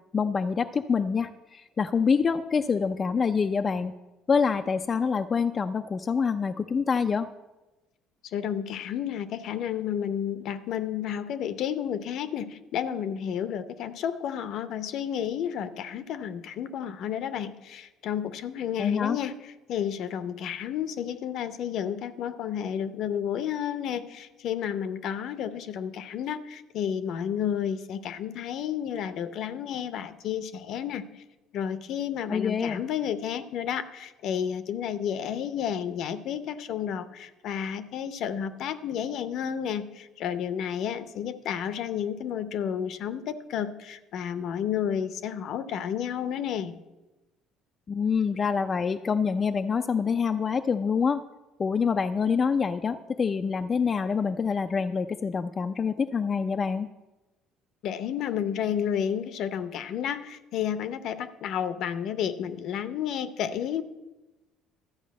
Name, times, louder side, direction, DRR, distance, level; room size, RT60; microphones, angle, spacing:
voice 1, 0.1-3.9 4.3-7.3 18.8-19.2 32.3-32.8 47.9-51.2 51.6-56.9, left 5 dB, 30° left, 7 dB, 0.4 m, -26 dB
voice 2, 8.2-19.4 19.7-31.0 31.5-46.7 57.8-63.8, left 9 dB, 60° left, 12 dB, 0.7 m, -31 dB
12.0 x 5.0 x 8.3 m, 1.1 s
cardioid pair, 105°, 0 cm